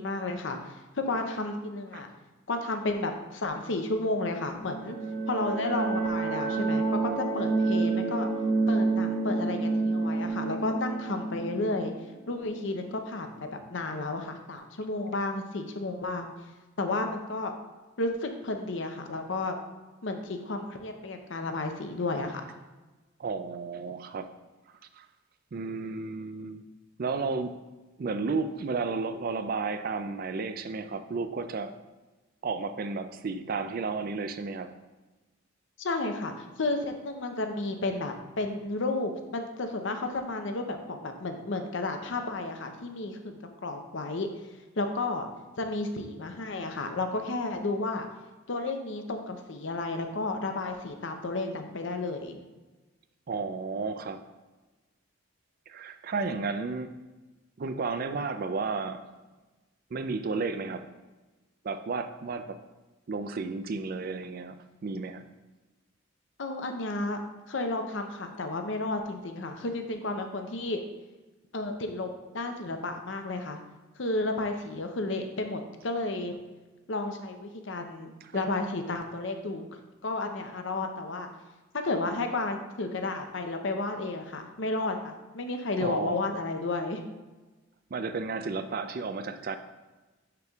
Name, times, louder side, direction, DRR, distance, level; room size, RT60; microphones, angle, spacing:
voice 1, 0.0-2.1 2.5-5.0 5.3-8.3 8.7-11.9 12.3-13.3 13.7-16.3 16.8-17.5 18.0-19.5 20.0-22.4 35.8-44.3 44.8-45.3 45.6-48.1 48.5-52.4 66.4-67.2 67.5-70.8 71.5-73.6 74.0-76.4 76.9-79.7 80.0-81.3 81.8-87.0, left 2 dB, 65° left, 5 dB, 0.7 m, -32 dB
sound 1, 4.6-13.2, right 3 dB, 35° left, 1.3 m, -29 dB
voice 2, 23.2-24.3 24.9-25.1 25.5-26.6 27.0-27.5 28.0-31.7 32.4-34.7 53.3-54.2 55.7-56.9 57.6-59.0 59.9-60.8 61.6-62.6 63.1-64.6 64.8-65.3 78.2-78.4 85.8-86.2 87.9-89.6, right 4 dB, 50° right, 9 dB, 0.4 m, -32 dB
6.7 x 6.6 x 2.3 m, 1.2 s
head